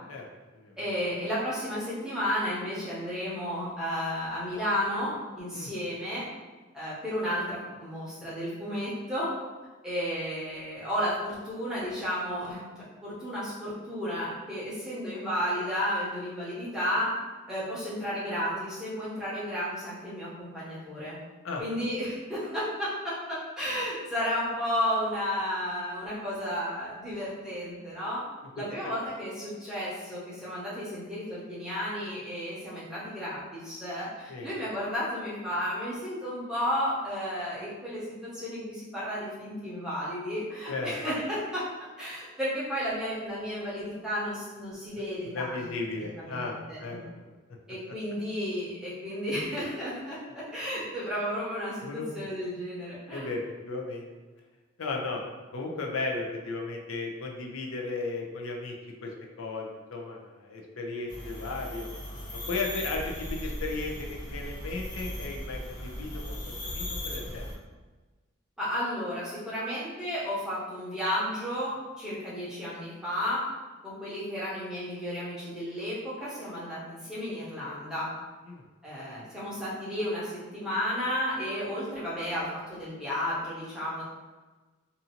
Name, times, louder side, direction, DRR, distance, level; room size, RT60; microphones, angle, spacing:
voice 1, 0.8-6.3 6.7-9.3 9.8-17.1 17.5-21.2 21.6-28.2 28.6-41.7 42.0-45.7 46.2-47.0 47.7-53.3 68.6-73.4 73.8-78.1 78.8-84.0, equal, 5° right, -9 dB, 0.8 m, -33 dB
voice 2, 45.3-47.0 51.8-52.1 53.1-54.1 54.8-55.2 55.5-58.7 59.0-59.1 59.4-61.8 62.5-66.4 66.6-67.5 78.5-78.6, left 3 dB, 90° left, 1 dB, 0.5 m, -35 dB
sound 1, 61.1-67.5, left 1 dB, 40° left, 0.6 m, -37 dB
2.6 x 2.5 x 2.8 m, 1.3 s
head